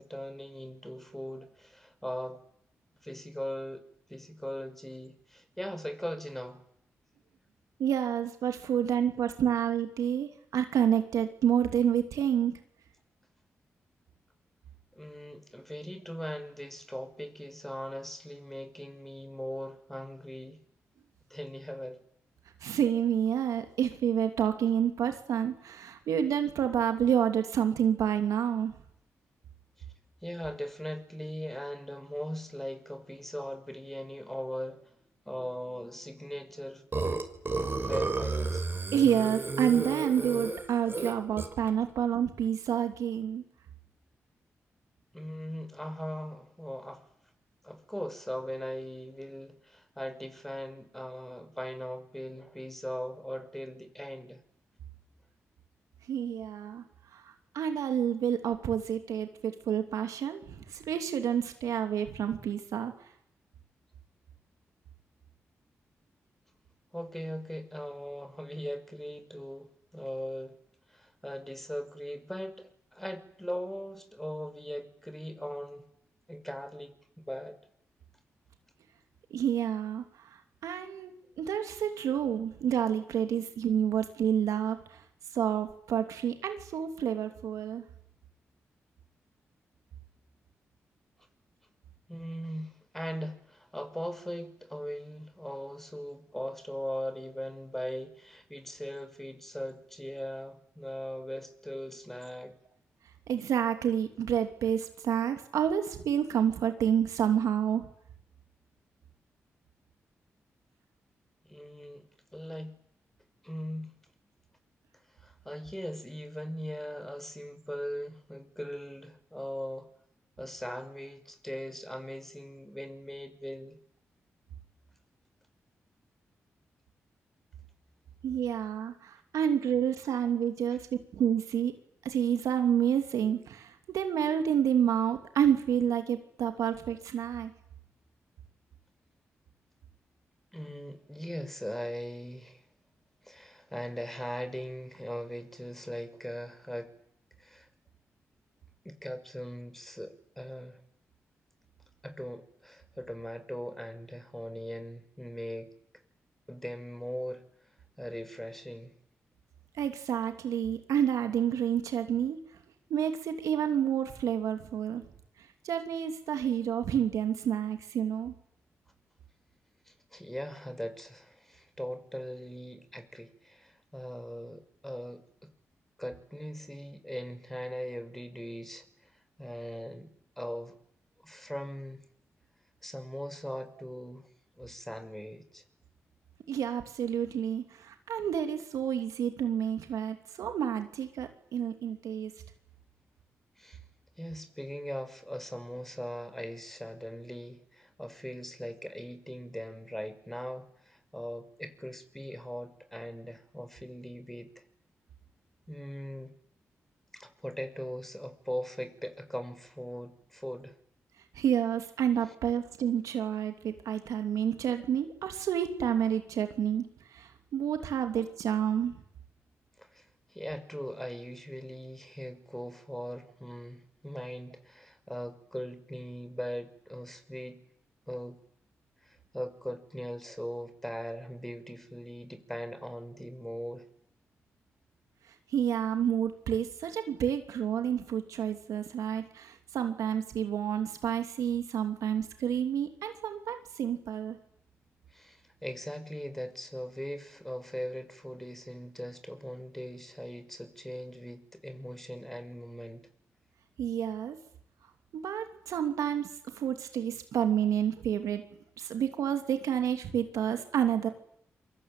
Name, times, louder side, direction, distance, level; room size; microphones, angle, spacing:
voice 1, 0.0-2.4 3.0-3.8 4.1-6.6 14.9-20.6 21.3-22.0 30.2-35.0 35.3-36.9 37.8-38.6 45.1-47.1 47.6-54.4 66.9-70.6 70.9-75.8 76.3-77.6 92.1-102.6 111.4-112.1 112.3-112.7 113.4-113.9 115.2-119.9 120.4-123.8 140.5-142.6 143.2-146.9 147.4-147.7 148.8-150.8 152.0-155.7 156.5-157.4 158.0-158.9 169.9-175.5 176.0-179.1 179.4-180.1 180.4-180.8 181.2-182.0 182.8-184.3 184.6-185.6 193.6-193.8 194.2-204.5 205.7-206.3 207.1-210.8 219.8-227.6 228.1-228.4 229.0-233.8 245.1-253.1, equal, 5° left, 6.1 m, -40 dB
voice 2, 7.8-12.5 22.6-28.7 38.9-43.4 56.1-56.8 57.5-62.9 79.3-80.0 80.6-81.1 81.4-84.8 85.3-87.8 103.3-107.8 128.2-128.9 129.3-130.9 131.1-131.7 132.0-133.7 133.9-137.5 159.8-162.4 162.9-165.0 165.6-168.3 186.5-192.3 211.4-216.8 217.5-218.9 235.5-244.4 253.8-254.4 255.1-256.3 256.6-258.4 258.8-261.1, right 9 dB, 85° right, 2.8 m, -29 dB
Burping eructation, 36.9-41.7, right 3 dB, 40° right, 5.9 m, -32 dB
27.0 x 24.0 x 9.1 m
supercardioid pair, 45°, 6 cm